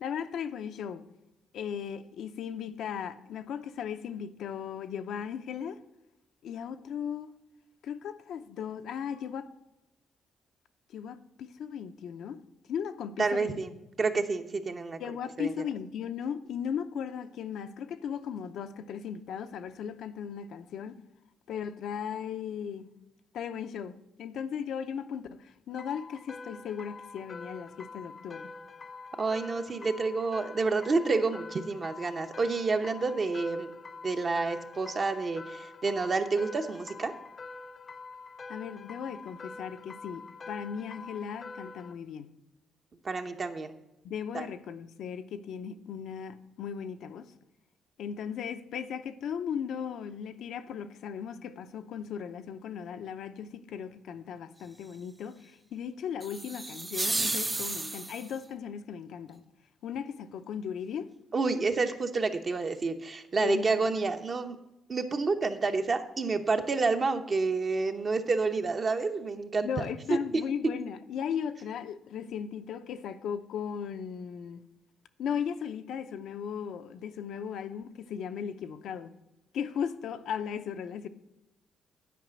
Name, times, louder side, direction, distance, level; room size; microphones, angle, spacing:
voice 1, 0.0-1.0 1.5-5.8 6.4-7.3 7.8-9.5 10.9-12.4 12.7-13.6 15.0-20.9 21.5-22.9 23.3-28.5 38.5-42.3 44.0-47.3 48.0-59.4 59.8-61.1 63.4-63.7 69.6-74.6 75.2-79.1 79.5-81.1, left 8 dB, 75° left, 0.6 m, -37 dB
voice 2, 13.2-13.7 14.0-15.0 15.4-15.5 29.2-33.7 34.0-37.1 43.0-43.7 44.3-44.5 61.3-64.6 64.9-69.7 70.1-70.2, right 4 dB, 40° right, 0.9 m, -29 dB
sound 1, 25.8-41.9, left 3 dB, 35° left, 0.7 m, -46 dB
sound 2, 56.2-58.4, right 2 dB, 20° right, 0.5 m, -32 dB
9.3 x 5.0 x 7.4 m
cardioid pair, 90°, 0 cm